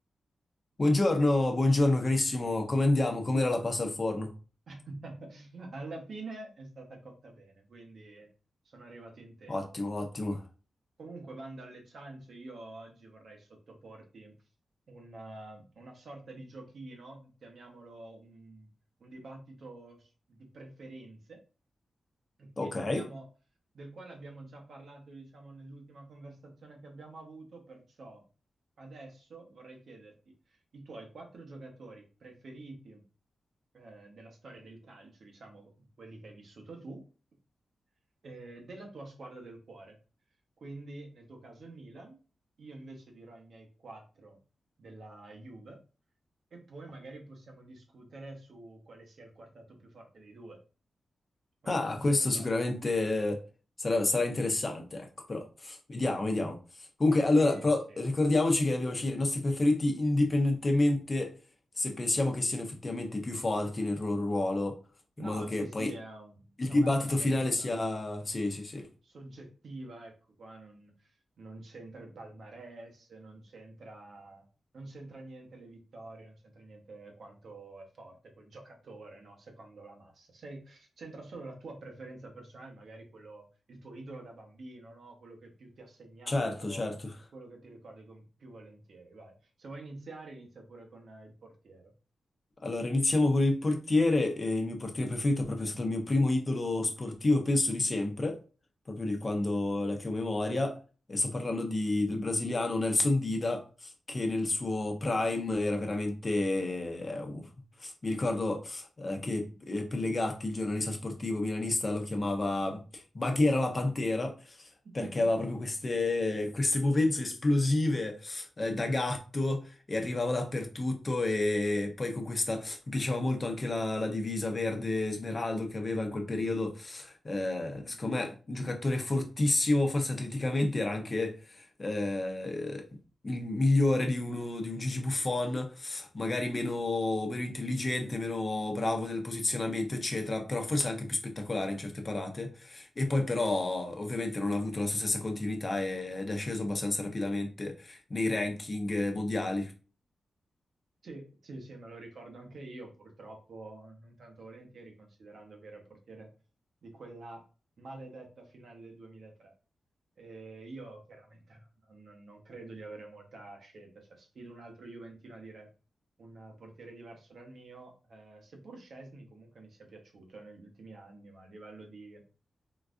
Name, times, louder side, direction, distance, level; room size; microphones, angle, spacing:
voice 1, 0.8-4.3 9.5-10.4 22.6-23.0 51.7-53.4 53.8-61.3 61.8-64.8 65.2-65.9 66.6-68.9 86.3-86.9 92.6-98.4 98.9-100.8 101.1-107.5 107.8-114.7 114.9-132.8 133.2-149.7, left 2 dB, 40° left, 0.8 m, -29 dB
voice 2, 4.7-8.3 8.6-9.8 11.0-14.4 14.9-18.7 19.0-21.4 22.4-23.3 23.7-28.2 28.8-33.0 33.7-37.0 38.2-40.0 40.6-42.2 42.6-44.4 44.8-45.8 46.5-50.6 51.6-52.6 57.2-58.0 65.2-67.9 69.0-74.4 74.7-86.9 87.3-91.9 101.4-101.6 114.8-115.3 127.7-128.0 151.0-156.3 156.8-157.5 157.8-159.5 160.2-165.7 166.2-172.2, right 2 dB, 70° right, 0.9 m, -48 dB
3.9 x 2.4 x 2.4 m
cardioid pair, 65°, 0 cm